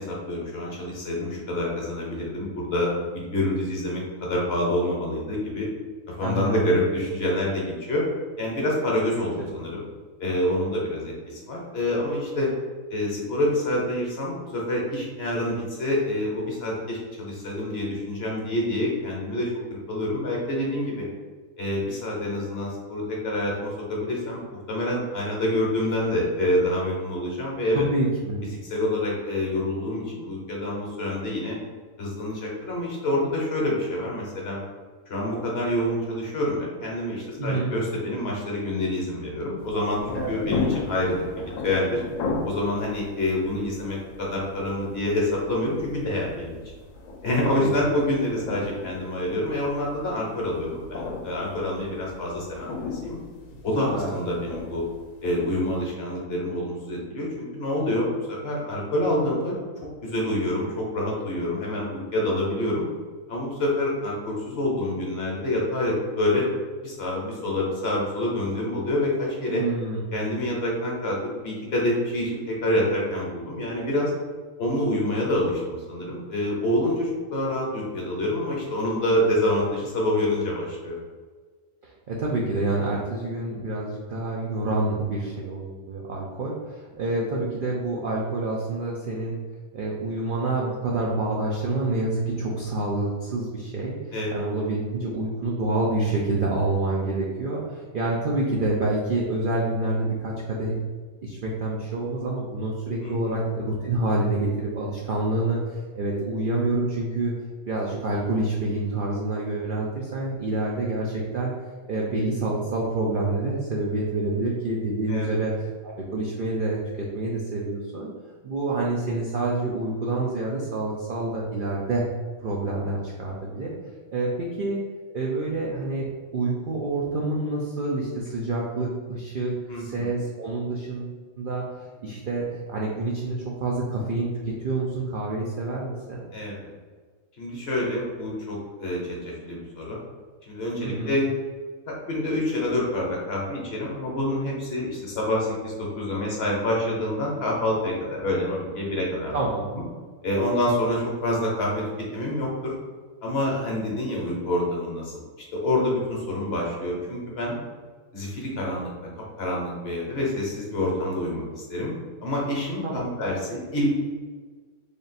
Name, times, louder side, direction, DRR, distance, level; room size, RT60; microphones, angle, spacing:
voice 1, 0.0-5.7 6.2-8.0 8.4-9.8 10.2-12.5 12.9-21.1 21.6-24.4 24.7-27.8 28.7-31.6 32.0-34.6 35.1-41.3 41.6-42.0 42.4-46.6 47.2-53.2 53.6-54.8 55.2-59.6 60.0-62.9 63.3-66.5 66.8-69.6 70.1-71.2 71.4-74.1 74.6-81.0 94.1-94.3 103.0-103.4 115.1-115.3 129.7-130.1 136.3-136.7 137.4-140.0 140.4-141.3 141.9-149.4 149.7-149.8 150.2-152.7 153.2-155.2 155.5-157.5 158.1-158.9 159.4-163.9, left 1 dB, 50° left, -2 dB, 1.0 m, -27 dB
voice 2, 6.2-6.7 27.7-28.4 37.4-37.8 40.1-40.3 47.4-47.7 53.7-54.1 69.5-70.3 82.1-89.4 89.7-100.7 101.2-107.3 107.7-111.5 111.9-116.8 117.1-118.1 118.4-122.0 122.4-123.7 124.1-124.3 124.6-124.8 125.1-126.1 126.3-136.2 140.8-141.2 149.3-149.6 162.8-163.1, right 2 dB, 65° right, -3 dB, 0.5 m, -27 dB
sound 1, 39.6-55.8, left 4 dB, 75° left, 0.9 m, -36 dB
3.4 x 2.4 x 4.0 m, 1.5 s
omnidirectional pair, 1.5 m